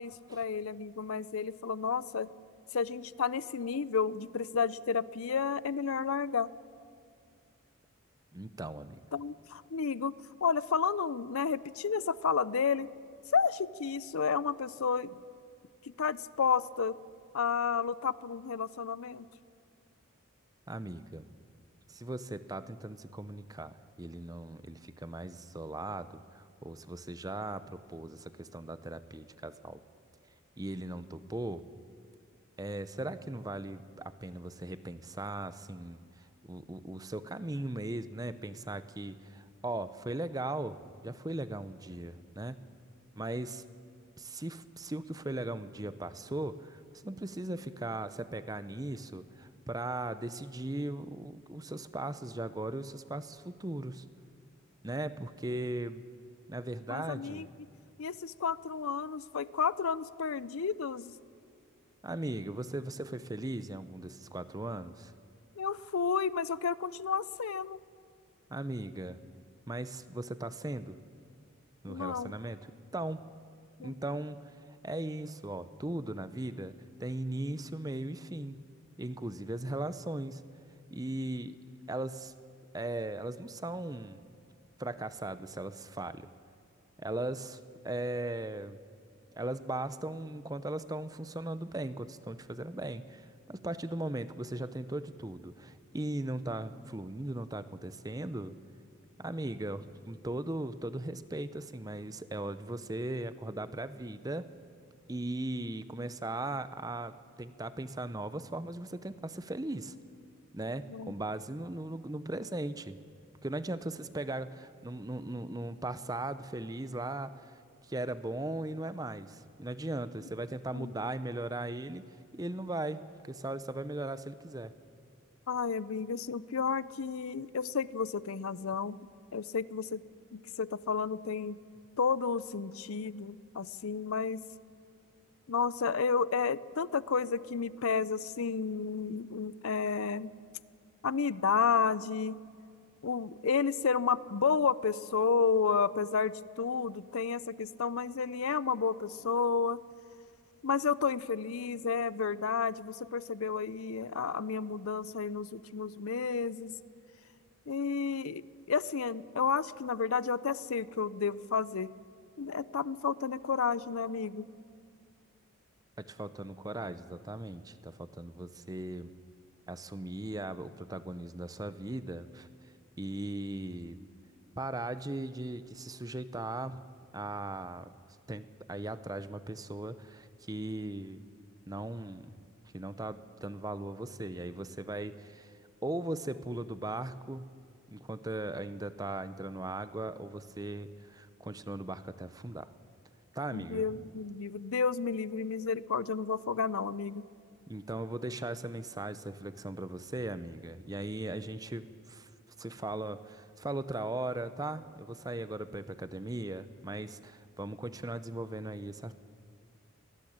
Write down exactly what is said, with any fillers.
isso para ele, amigo, mas ele falou, nossa, se a gente tá nesse nível de precisar de terapia, é melhor largar. Então, amigo. Então, amigo, olha, falando, né, repetindo essa fala dele, você acha que isso é uma pessoa que tá disposta a lutar por um relacionamento? Amiga, se você tá tentando se comunicar e ele não, ele fica mais isolado, ou se você já propôs essa questão da terapia de casal e ele não topou, é, será que não vale a pena você repensar, assim, o, o, o seu caminho mesmo, né? Pensar que, ó, foi legal, já foi legal um dia, né? Mas se, se o que foi legal um dia passou, você não precisa ficar, se apegar nisso para decidir o, os seus passos de agora e os seus passos futuros, né? Porque, na verdade... Mas, amiga, e esses quatro anos, foi quatro anos perdidos? Amiga, você, você foi feliz em algum desses quatro anos? Eu fui, mas eu quero continuar sendo. Amiga, mas você tá sendo no Não. relacionamento? Então, então é isso, ó. Tudo na vida tem início, meio e fim, inclusive as relações. E elas, é, elas não são fracassadas se elas falham. Elas, é, elas bastam enquanto elas estão funcionando bem, enquanto estão te fazendo bem. Mas a partir do momento que você já tentou de tudo e não está fluindo, não está acontecendo, amiga, com todo, todo respeito, assim, mas é hora de você acordar para a vida e começar a tentar pensar novas formas de você tentar ser feliz, né? Com base no, no, no presente. Porque não adianta vocês pegar num, num, num passado feliz lá, que era bom e não é mais. Não adianta, você vai tentar mudar e melhorar ele e ele não vai, porque só, ele só vai melhorar se ele quiser. Ai, amiga, assim, o pior é que eu sei que você tem razão, eu sei que você, o que você está falando tem todo o sentido, assim, mas, nossa, eu, é tanta coisa que me pesa, assim, é, a minha idade, o, ele ser uma boa pessoa, apesar de tudo, tem essa questão, mas ele é uma boa pessoa. Mas eu estou infeliz, é verdade, você percebeu aí a, a minha mudança aí nos últimos meses. E, e assim, eu acho que na verdade eu até sei o que eu devo fazer. É, tá me faltando é coragem, né, amigo? Tá te faltando coragem, exatamente. Tá faltando você assumir a, o protagonismo da sua vida e parar de, de, de se sujeitar a, a ir atrás de uma pessoa que não que não tá dando valor a você. E aí você vai, ou você pula do barco enquanto ainda tá entrando água, ou você continua no barco até afundar. Tá, amiga? Deus me livre, Deus me livre, misericórdia, eu não vou afogar não, amigo. Então eu vou deixar essa mensagem, essa reflexão para você, amiga. E aí a gente se fala, se fala outra hora, tá? Eu vou sair agora para ir para academia, mas vamos continuar desenvolvendo aí essa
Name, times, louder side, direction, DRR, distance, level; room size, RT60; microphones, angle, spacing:
voice 1, 0.0-2.3 2.7-6.5 9.1-10.1 10.4-12.9 13.3-15.2 15.8-16.9 17.3-19.3 56.9-57.5 58.0-61.1 65.6-67.8 71.9-72.3 73.8-73.9 110.9-111.1 120.7-120.9 125.5-129.0 129.3-130.0 130.3-131.6 132.0-134.4 135.5-140.3 141.0-142.4 143.0-149.8 150.6-156.7 157.7-161.9 162.4-164.5 193.5-197.2, left 6 dB, 80° left, 19 dB, 0.6 m, -31 dB
voice 2, 8.3-9.0 20.7-21.3 21.9-29.8 30.6-31.7 32.6-42.6 43.2-43.6 44.2-54.0 54.8-56.0 56.5-57.5 62.0-65.1 68.5-69.2 69.7-71.0 71.8-72.6 72.9-73.2 73.8-76.7 77.0-78.6 79.0-80.4 80.9-81.6 81.9-82.3 82.7-84.2 84.8-86.3 87.0-88.8 89.3-98.6 99.2-104.5 105.1-109.9 110.5-113.0 113.4-124.7 166.0-169.1 169.7-174.0 174.6-176.8 177.1-177.9 178.3-181.2 181.7-182.4 182.7-185.5 185.8-187.5 187.9-192.7 193.3-193.8 197.7-202.3 202.6-209.1, right 1 dB, 15° right, 14 dB, 0.7 m, -38 dB
22.5 x 18.5 x 8.8 m, 2.2 s
head